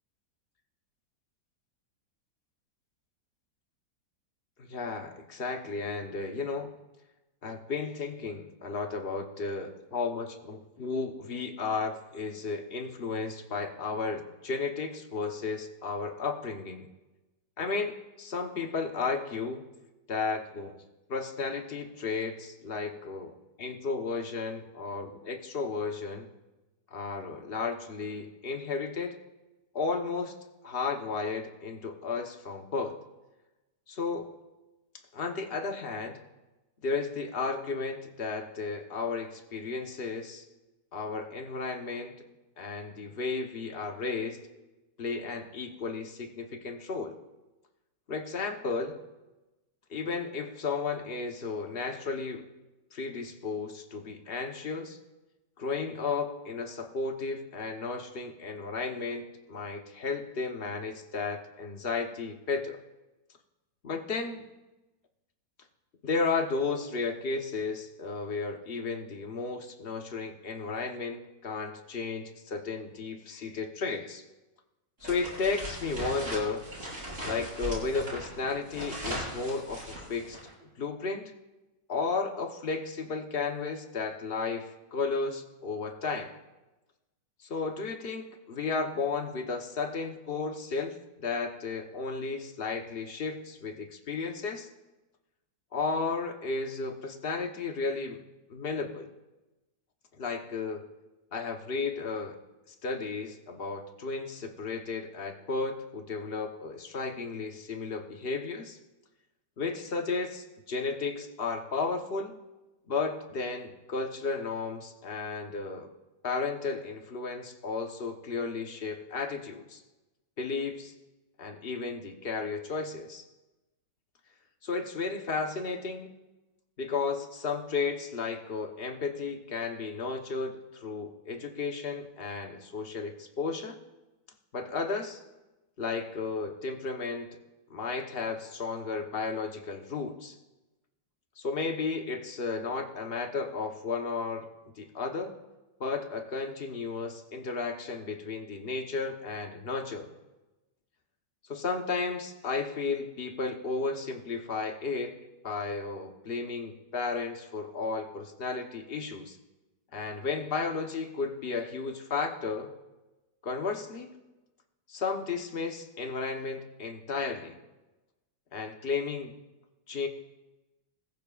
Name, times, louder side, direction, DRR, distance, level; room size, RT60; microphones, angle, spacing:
voice 1, 4.6-6.7 7.4-16.9 17.6-19.6 20.1-20.7 21.1-26.3 26.9-29.2 29.7-30.4 30.6-33.0 33.9-34.3 35.1-36.2 36.8-40.5 40.9-42.2 42.6-44.5 45.0-47.2 48.1-49.0 49.9-52.4 52.9-55.0 55.6-62.8 63.8-64.4 66.0-74.2 75.0-76.7 77.2-80.4 80.8-81.3 81.9-86.4 87.4-94.7 95.7-98.2 98.5-99.1 100.2-100.8 101.3-102.4 102.7-108.8 109.6-112.4 112.9-115.9 116.2-119.8 120.4-120.9 121.4-123.3 124.6-126.1 126.8-133.8 134.5-135.2 135.8-137.4 137.7-140.3 141.4-144.5 144.8-145.3 145.8-150.1 151.5-159.4 159.9-162.7 163.4-164.1 164.9-167.5 168.5-169.3 169.9-170.1, left 4 dB, 40° left, 4 dB, 1.1 m, -33 dB
sound 1, 75.0-80.5, equal, 40° right, 5.9 m, -39 dB
21.0 x 15.0 x 2.5 m, 1.1 s
omnidirectional pair, 1.9 m